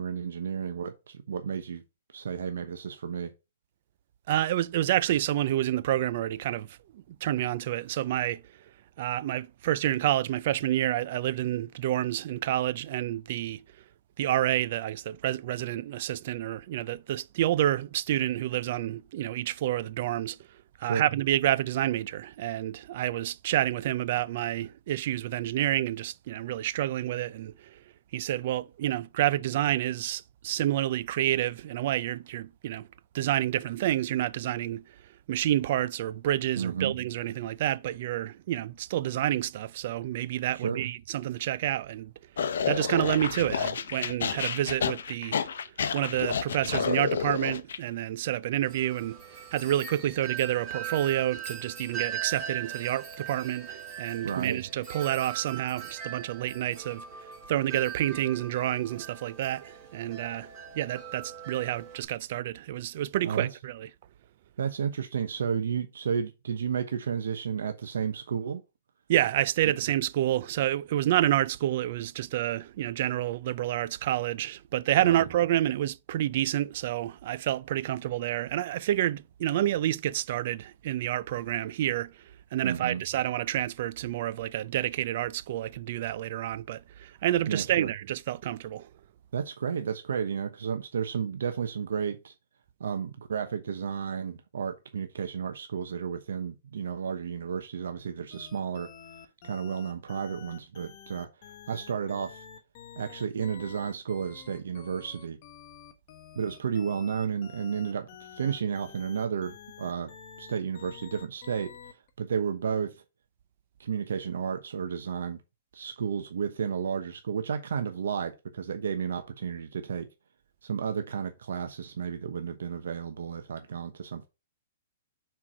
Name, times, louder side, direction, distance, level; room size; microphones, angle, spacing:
voice 1, 0.0-1.8 2.1-3.3 20.8-21.0 36.6-36.9 40.5-40.9 54.2-54.6 63.2-63.5 64.6-68.6 75.0-75.2 82.6-83.0 87.5-87.9 89.3-92.3 92.8-98.9 99.4-101.3 101.7-102.4 103.0-105.4 106.3-110.1 110.4-111.7 112.2-113.0 113.8-115.4 115.7-120.1 120.6-124.3, right 7 dB, 90° right, 1.0 m, -32 dB
voice 2, 4.3-8.4 9.0-13.6 14.2-20.4 20.8-27.8 28.1-32.9 33.1-35.0 35.3-42.1 42.4-45.5 45.9-49.2 49.5-63.9 69.1-88.9, right 13 dB, 40° right, 0.4 m, -29 dB
sound 1, 42.4-47.8, left 7 dB, 80° left, 0.8 m, -30 dB
Wind chime, 48.6-62.0, right 9 dB, 15° right, 2.9 m, -40 dB
sound 2, 98.3-112.1, left 8 dB, 30° left, 1.2 m, -49 dB
5.8 x 4.7 x 4.9 m
hypercardioid pair, 175°, 0 cm